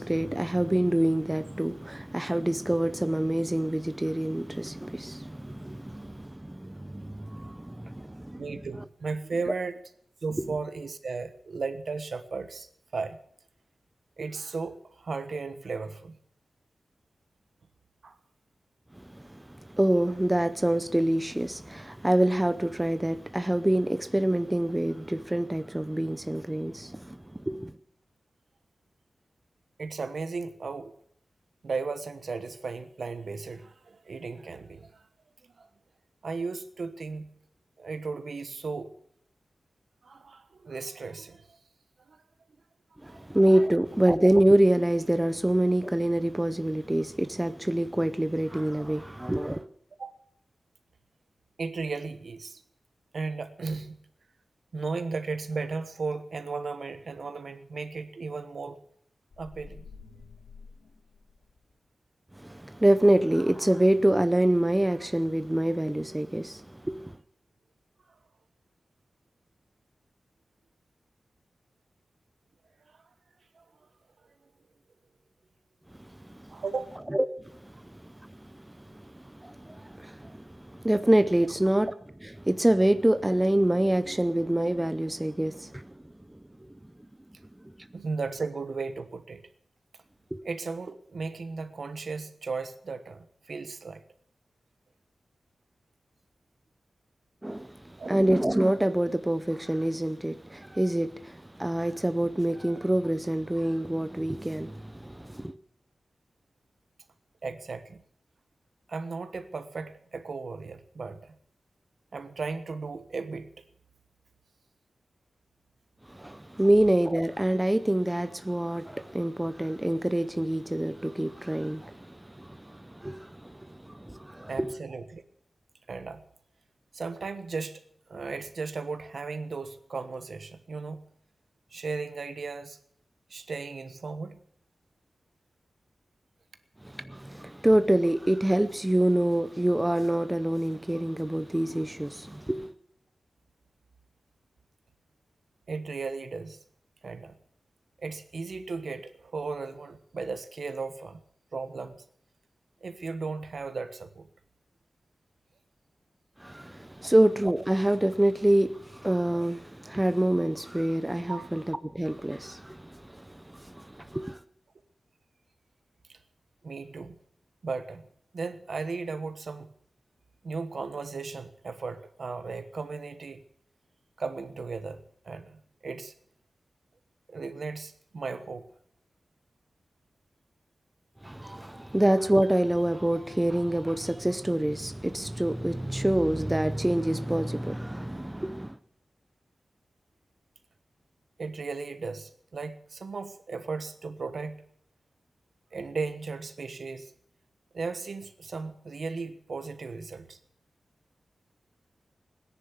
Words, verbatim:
Great, I have been doing that too. I have discovered some amazing vegetarian recipes. Me too. My favorite so far is a lentil shepherd's pie. It's so hearty and flavorful. Oh, that sounds delicious. I will have to try that. I have been experimenting with different types of beans and grains. It's amazing how diverse and satisfying plant-based eating can be. I used to think it would be so restricting. Me too, but then you realize there are so many culinary possibilities. It's actually quite liberating in a way. It really is. And knowing that it's better for environment environment make it even more appealing. Definitely, it's a way to align my action with my values, I guess. Definitely, it's not, it's a way to align my action with my values, I guess. That's a good way to put it. It's about making the conscious choice that uh, feels right. And it's not about the perfection, isn't it? Is it? Uh, it's about making progress and doing what we can. Exactly. I'm not a perfect eco warrior, but I'm trying to do a bit. Me neither, and I think that's what important, encouraging each other to keep trying. Absolutely. And uh, sometimes just uh, it's just about having those conversations, you know, sharing ideas, staying informed. Totally, it helps you know you are not alone in caring about these issues. It really does. And uh, it's easy to get overwhelmed by the scale of uh, problems if you don't have that support. So true, I have definitely uh, had moments where I have felt a bit helpless. Me too. But uh, then I read about some new conversation effort, uh, a community coming together, and it's reignites my hope. That's what I love about hearing about success stories. It's to, it shows that change is possible. It really does. Like some of efforts to protect endangered species, they have seen some really positive results.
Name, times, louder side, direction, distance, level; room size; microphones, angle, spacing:
voice 1, 0.0-8.4 18.9-27.7 43.0-49.6 62.4-67.2 76.1-76.6 77.1-77.3 77.6-78.5 78.8-81.9 82.2-85.9 97.4-105.5 116.1-124.7 136.8-142.7 156.4-164.4 181.2-188.8, right 1 dB, 10° right, 0.6 m, -26 dB
voice 2, 8.4-9.7 10.2-13.2 14.2-16.2 18.0-18.1 29.8-30.9 31.6-35.0 35.6-35.7 36.2-37.3 37.8-38.9 40.0-41.6 42.1-42.2 43.0-43.3 50.0-50.1 51.6-52.6 53.1-54.0 54.7-58.8 59.4-59.8 60.1-60.2 72.9-73.0 73.5-73.6 76.5-76.9 87.9-89.4 90.4-94.0 98.0-98.1 107.4-108.0 108.9-111.4 112.1-113.5 124.5-125.2 125.9-126.2 126.9-127.8 128.1-131.0 131.7-132.8 133.3-134.4 145.7-146.6 147.0-147.4 148.0-151.2 151.5-152.0 152.8-154.3 157.0-157.1 161.3-161.5 166.1-166.2 166.6-167.2 167.6-168.1 168.3-169.7 170.4-173.4 174.2-176.1 177.3-178.6 191.4-194.6 195.7-197.1 197.7-200.4, right 4 dB, 70° right, 1.2 m, -36 dB
sound 1, 59.3-61.7, left 4 dB, 80° left, 2.0 m, -49 dB
18.5 x 10.0 x 7.2 m
wide cardioid pair, 125°, 0 cm